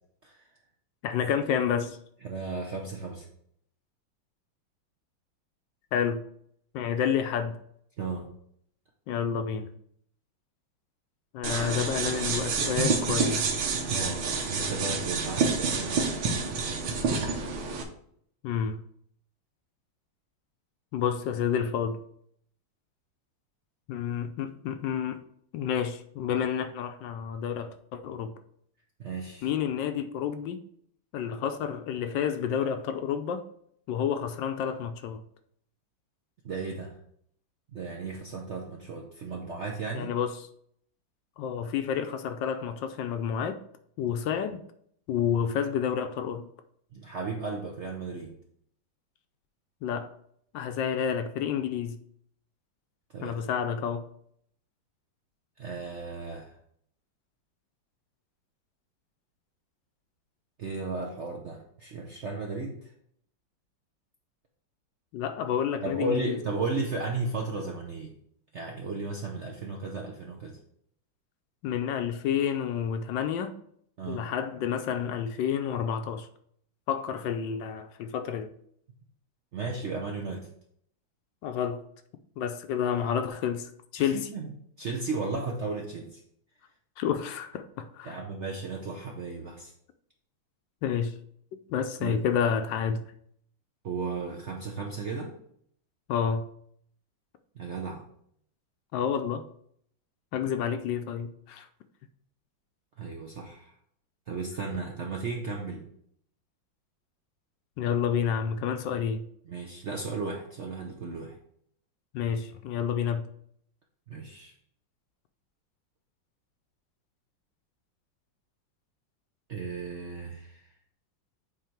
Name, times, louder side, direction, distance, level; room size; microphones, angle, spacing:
voice 1, 1.0-2.0 5.9-6.2 6.7-7.6 9.1-9.7 11.3-13.4 18.4-18.8 20.9-22.0 23.9-25.2 25.5-28.3 29.4-30.6 31.1-33.4 33.9-35.2 39.9-40.4 41.4-43.5 44.0-44.6 45.1-46.5 49.8-50.1 50.5-52.0 53.2-54.0 65.1-66.4 71.6-73.5 74.1-76.3 76.9-78.5 81.4-81.8 82.4-84.3 87.0-88.2 90.8-91.2 91.7-93.0 96.1-96.4 98.9-99.4 100.3-101.7 107.8-109.2 112.1-113.2, left 8 dB, 75° left, 1.2 m, -29 dB
voice 2, 2.2-3.3 8.0-8.3 13.8-16.1 29.0-29.5 36.4-37.0 37.7-40.1 46.9-48.3 53.1-53.4 55.6-56.6 60.6-62.9 65.8-68.1 68.5-70.6 74.0-74.3 79.5-80.5 84.0-86.2 88.0-89.7 92.0-92.2 93.8-95.3 97.5-98.1 103.0-103.7 104.3-105.9 109.5-111.4 114.1-114.5 119.5-120.7, right 3 dB, 60° right, 0.7 m, -35 dB
sound 1, 11.4-17.8, right 4 dB, 90° right, 1.7 m, -28 dB
8.4 x 3.2 x 4.4 m
omnidirectional pair, 2.1 m